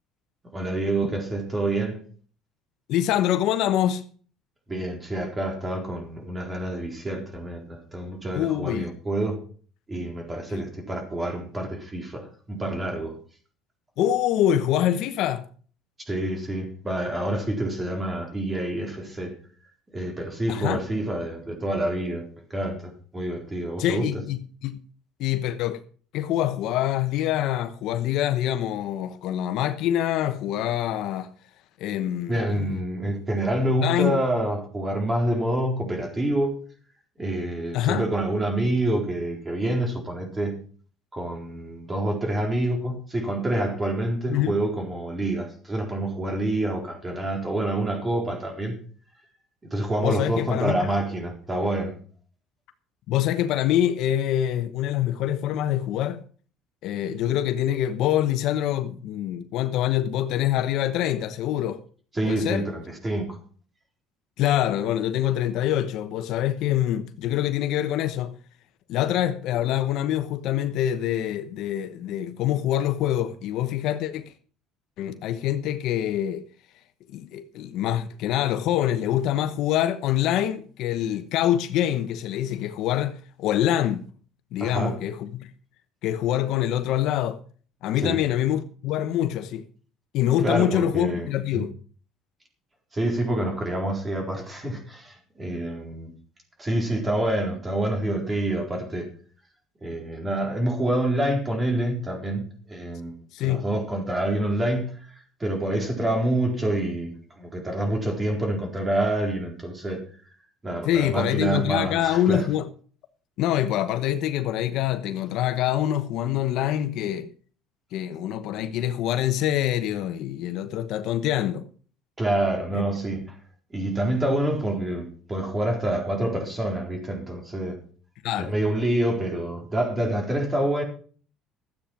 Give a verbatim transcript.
Hola Diego, ¿qué haces? ¿Todo bien? Lisandro, ¿cómo andamos? Bien, che, acá estaba con unas ganas de viciar tremendas. Tengo muchas ganas de jugar Uy, videojuegos y me parece que estoy para jugar un par de FIFA, un par largo. uy, ¿jugás al FIFA? Sí, sí, va, ahora sí que se llama E A F C, eh, pero sí, juego al Ajá. FIFA de, de toda la vida, me encanta, muy divertido. ¿Vos te Che, y, gustas? y, y, y, pero ¿qué jugás? ¿Jugás ligas, jugás ligas, digamos, con la máquina? ¿Jugás Mira, em, en, en general me online? gusta jugar más de modo cooperativo, eh, siempre Ajá. con algún amigo que, que viene, suponete con dos o tres amigos, sí, con tres actualmente, Ujú. juego como ligas, entonces nos podemos jugar ligas o campeonatos, o bueno, alguna copa también, entonces jugamos Vos los sabés dos que para contra mí, la máquina, está bueno. vos sabés que para mí eh, una de las mejores formas de jugar, eh, yo creo que tiene que, vos, Lisandro, mm, ¿cuántos años vos tenés arriba de treinta, seguro? ¿Puede Sí, sí, ser? treinta y cinco. Claro, bueno, yo tengo treinta y ocho. Vos sabés que mm, yo creo que tiene que ver con eso. La otra vez eh, hablaba con un amigo justamente de, de- de cómo jugar los juegos y vos fijate que mm, hay gente que, eh, más que nada a los jóvenes, les gusta más jugar online que el couch game que se le dice, que es jugar, o el LAN, digamos, Ajá, que es, ju- que es jugar con el otro al lado. A mí también, a sí, mí me gusta jugar mucho así. Y me gustan claro, mucho los juegos porque cooperativos. sí, sí, porque nos criamos así aparte. Eh, sí, sí, está bueno, está bueno, es divertido, aparte. Eh, nada, hemos jugado online, ponele también, eh, los Sí. dos contra alguien online, pero por ahí se traba mucho y como que tarda mucho tiempo en encontrar a alguien, entonces, nada, contra la Sí, por ahí te máquina encontrás a cada más, uno claro. jugando. No, y por aparte, viste que por ahí cada, te encontrás a cada uno jugando online que, que uno por ahí quiere jugar en serio y el otro está tonteando. Claro, Eh, no, sí. Y también está bueno porque puedes jugar hasta cuatro personas, ¿viste? Entonces es Claro. medio un lío, pero da, da- de a tres está bueno.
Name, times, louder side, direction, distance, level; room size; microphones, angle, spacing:
voice 1, 0.5-2.0 4.7-9.4 9.9-13.2 16.1-19.3 19.9-24.2 32.3-36.6 37.2-40.6 41.1-48.8 49.6-51.9 62.2-63.4 84.6-85.0 88.0-88.2 90.4-91.6 92.9-96.1 96.6-99.1 99.8-103.1 103.4-104.9 105.4-110.0 110.6-112.5 122.2-123.2 123.7-127.8 128.4-130.8, right 1 dB, 20° right, 4.0 m, -27 dB
voice 2, 2.9-4.0 8.3-8.9 10.5-10.6 14.0-15.4 20.5-20.8 23.8-24.8 25.2-25.8 26.1-31.3 31.8-32.8 33.1-33.2 33.8-34.2 37.7-38.0 44.3-44.5 50.0-50.8 53.1-56.2 56.8-61.8 62.2-62.7 64.4-68.3 68.9-74.2 75.0-76.4 77.1-84.0 84.5-85.5 86.0-87.4 87.8-89.7 90.1-91.7 103.3-103.6 110.8-112.7 113.4-117.3 117.9-121.6 122.7-122.8 128.2-128.5, left 11 dB, 65° left, 1.1 m, -25 dB
13.0 x 8.6 x 6.0 m
cardioid pair, 125°, 0 cm